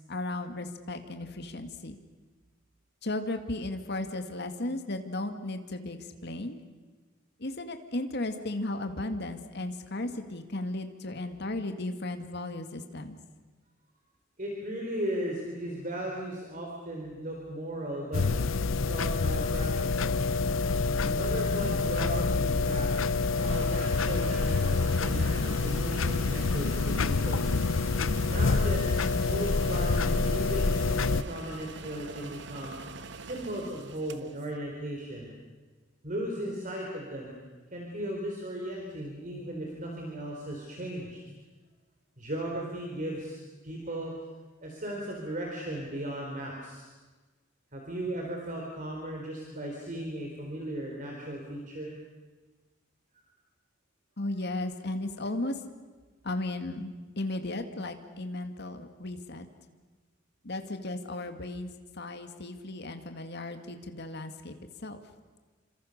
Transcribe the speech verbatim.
around respect and efficiency. Geography enforces lessons that don't need to be explained. Isn't it interesting how abundance and scarcity can lead to entirely different value systems? It really is. These values often look moral but somewhat practical. Another point draws is that our natural tendency is to push equity to people. Nowadays, most families, even single families, feel can become symbols of home and orientation. Losing sight of them can feel disorienting even if nothing else has changed. Geography gives people a sense of direction beyond maps. Have you ever felt calmer just by seeing a familiar natural feature? Oh, yes, and it's almost, I mean, immediate, like a mental reset that suggests our brains sigh safely and familiarity to the landscape itself.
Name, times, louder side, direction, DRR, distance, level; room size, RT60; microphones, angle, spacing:
voice 1, 0.1-2.0 3.0-6.6 7.4-13.2 54.2-55.5 56.2-59.5 60.4-61.7 62.0-64.5 64.8-65.0, left 2 dB, 55° left, 7 dB, 2.0 m, -35 dB
voice 2, 14.4-18.3 18.7-20.1 21.0-27.4 28.3-32.8 33.2-35.3 36.0-37.3 37.7-41.2 42.2-44.1 44.6-46.9 47.7-51.9, right 1 dB, 40° right, -1 dB, 4.0 m, -36 dB
sound 1, 18.1-31.2, left 4 dB, 80° left, 0.7 m, -27 dB
sound 2, 23.5-34.6, right 4 dB, 65° right, 1.2 m, -44 dB
28.0 x 26.0 x 6.6 m, 1.3 s
head